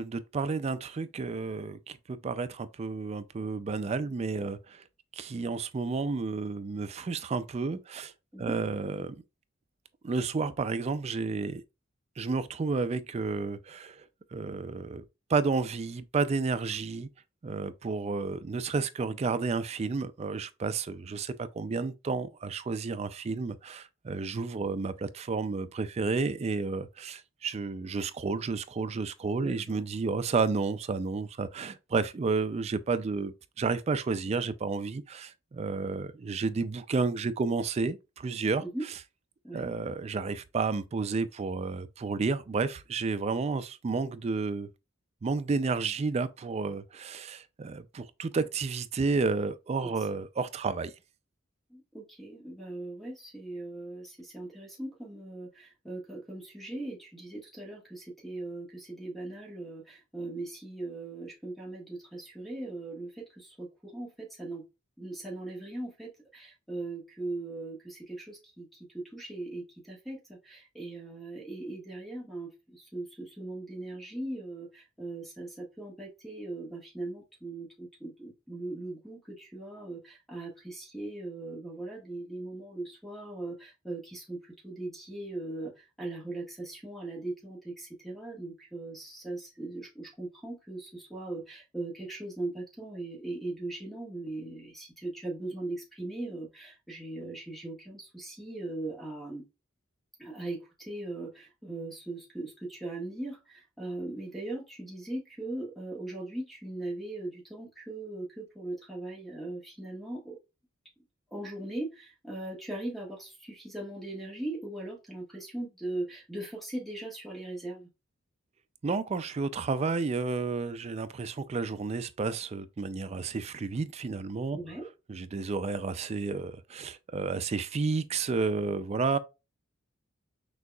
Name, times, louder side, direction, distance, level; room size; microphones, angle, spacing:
voice 1, 0.0-4.8 5.1-8.1 8.4-9.2 10.0-11.6 12.2-14.0 14.3-15.0 15.3-17.1 17.4-38.6 39.5-44.7 45.2-50.9 118.8-124.6 125.1-129.2, right 4 dB, 30° right, 0.3 m, -31 dB
voice 2, 29.4-29.8 38.6-38.8 39.4-39.7 49.8-49.9 51.7-64.6 65.0-99.4 100.2-110.4 111.3-117.9 124.5-124.9, right 2 dB, ahead, 1.4 m, -39 dB
6.2 x 2.7 x 2.3 m
head